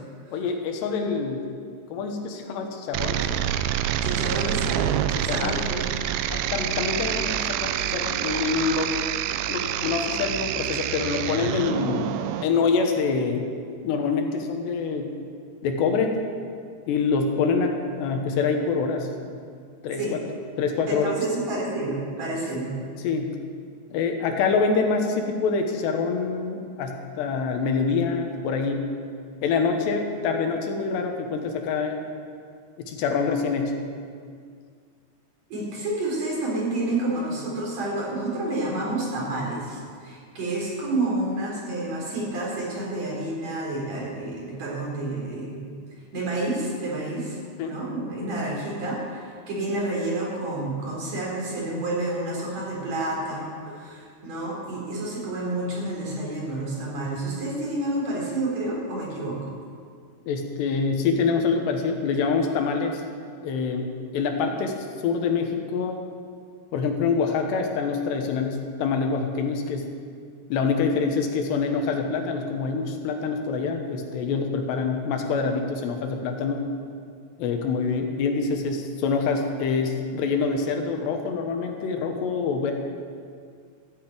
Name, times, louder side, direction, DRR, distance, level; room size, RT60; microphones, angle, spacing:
voice 1, 0.3-1.4 1.9-3.5 5.2-5.6 6.3-8.9 9.5-12.1 12.4-13.5 13.8-15.1 15.6-16.2 16.9-19.4 19.8-20.2 20.6-21.1 23.0-23.4 23.9-28.9 29.4-32.0 32.9-33.7 47.6-47.8 60.3-63.0 63.4-64.7 65.0-66.0 66.7-69.9 70.5-76.6 77.4-82.7, left 5 dB, 75° left, 4 dB, 3.2 m, -26 dB
sound 1, 2.9-12.4, right 11 dB, 80° right, 2.7 m, -27 dB
voice 2, 4.0-5.8 20.0-20.1 20.9-22.7 35.5-45.7 46.1-47.4 47.7-59.5, right 2 dB, 35° right, -4 dB, 4.6 m, -29 dB
14.0 x 9.3 x 8.7 m, 2.1 s
omnidirectional pair, 5.4 m